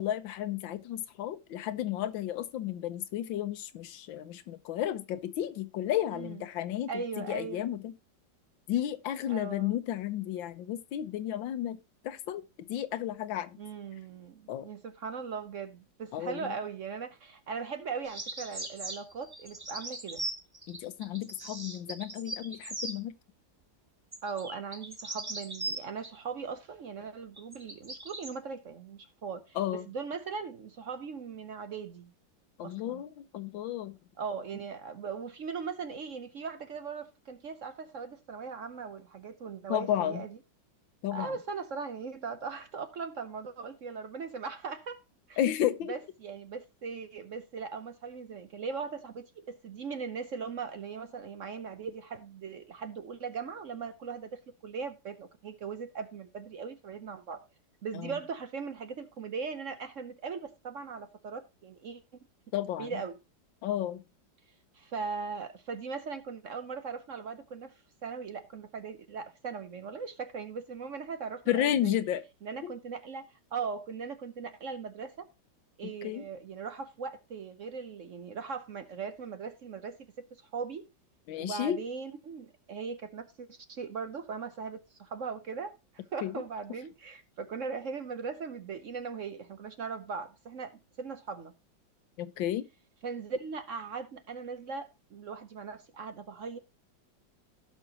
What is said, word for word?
والله بحب ساعتها صحاب لحد النهارده. هي اصلا من بني سويف، هي مش مش مش من القاهره، بس كانت بتيجي الكليه على امم الامتحانات ايوه وبتيجي ايام ايوه وكده. دي اغلى اه بنوته عندي يعني. بصي الدنيا مهما تحصل دي اغلى حاجه عندي. امم اه. يا سبحان الله بجد، اه بس حلو والله. قوي يعني. انا انا بحب قوي على فكره الع- العلاقات اللي بتبقى عامله كده. انتي اصلا عندك اصحاب من زمان قوي قوي لحد النهارده؟ او انا عندي صحاب من انا صحابي اصلا، يعني انا الجروب اللي مش جروب، يعني هما ثلاثه يعني مش حوار، بس اه. دول مثلا صحابي من اعدادي اصلا. الله الله. اه يعني ب- وفي منهم مثلا ايه، يعني في واحده كده بره كان فيها، عارفه سواد الثانويه العامه والحاجات والنوايا السيئه طبعا دي. اه طبعا. بس انا صراحه يعني ايه تأ- تأ- تأقلمت على الموضوع، قلت يلا ربنا يسامحها. بس يعني بس بس لا، هم اصحابي من زمان. كان ليا بقى واحده صاحبتي، بس دي من الناس اللي هم اللي هي مثلا هي معايا من اعدادي لحد لحد اولى جامعه، ولما كل واحده دخلت الكليه بعدنا، وكانت هي اتجوزت قبل من بدري قوي فبعدنا عن بعض. بس دي اه برضو حرفيا من الحاجات الكوميديه، ان انا احنا بنتقابل بس طبعا على فترات يعني ايه بعيده طبعا. قوي. اه. ف... فدي مثلا كنا اول مره اتعرفنا على بعض كنا في ثانوي، لا كنا في اعدادي، لا في ثانوي باين، والله مش فاكره يعني. بس المهم ان احنا في اتعرفنا على بعض الرينج ازاي، ده. ان انا كنت ناقله اه كنا انا كنت ناقله المدرسه. إيه اوكي. يعني رايحه في وقت غير ال... يعني رايحه في من... غيرت من مدرستي لمدرستي فسبت صحابي. ماشي. وبعدين هي كانت نفس الشيء برضو، فاهمه سحبت صحابها وكده. اوكي. وبعدين فكنا رايحين المدرسه متضايقين انا وهي، احنا ما كناش نعرف بعض بس احنا سيبنا صحابنا. اوكي. فنزلنا قعدنا، انا نازله لوحدي مع نفسي قاعده بعيط.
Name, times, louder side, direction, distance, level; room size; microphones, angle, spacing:
voice 1, 0.0-6.9 7.2-7.9 8.7-11.8 12.0-12.4 12.7-13.6 14.5-14.7 16.1-16.5 20.7-23.1 29.6-29.8 32.6-34.0 39.7-40.2 41.0-41.3 45.4-45.9 57.9-58.1 62.5-62.9 63.6-64.0 71.5-72.2 72.6-72.7 76.0-76.2 81.3-81.8 86.2-86.3 92.2-92.6, left 11 dB, 90° left, 1.6 m, -32 dB
voice 2, 6.1-6.4 6.9-7.6 9.3-9.8 13.6-20.2 24.2-32.1 32.6-33.0 34.2-40.4 41.1-45.0 45.3-45.4 45.9-57.4 57.8-62.0 62.8-63.2 64.7-72.0 72.4-75.3 75.8-80.9 81.4-85.8 86.1-91.5 93.0-96.6, right 5 dB, 55° right, 0.9 m, -39 dB
sound 1, 18.0-23.0 24.1-26.1 27.4-28.3, right 2 dB, 15° right, 0.9 m, -39 dB
16.5 x 5.7 x 2.9 m
omnidirectional pair, 2.0 m